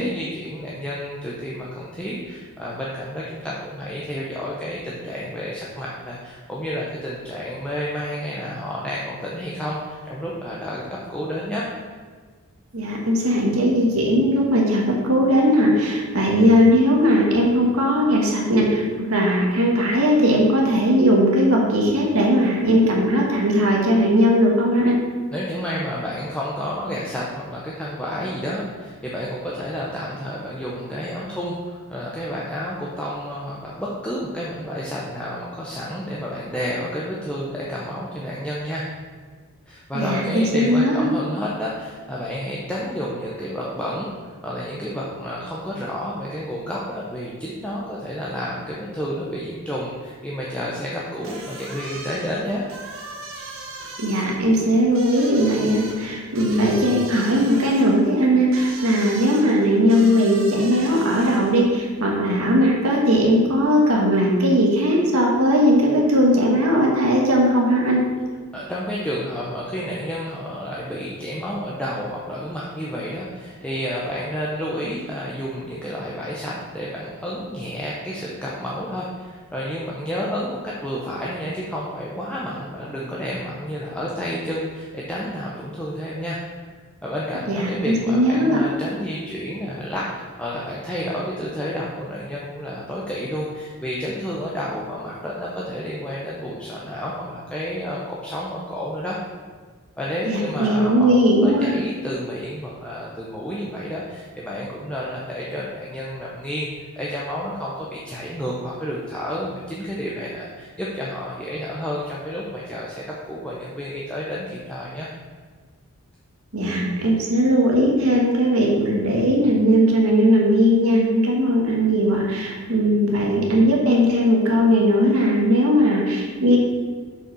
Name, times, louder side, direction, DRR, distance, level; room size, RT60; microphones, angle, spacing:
voice 1, 0.0-10.8 11.1-11.7 25.3-38.8 39.7-44.1 44.4-52.7 68.5-86.7 87.0-99.2 100.0-106.7 106.9-115.1, equal, 5° left, -6 dB, 0.8 m, -30 dB
voice 2, 12.7-25.0 39.9-41.1 54.0-68.0 87.5-88.6 100.2-101.7 116.5-126.6, equal, 80° right, -1 dB, 1.5 m, -18 dB
sound 1, 51.2-61.7, right 3 dB, 65° right, 1.3 m, -39 dB
6.5 x 5.4 x 6.2 m, 1.5 s
head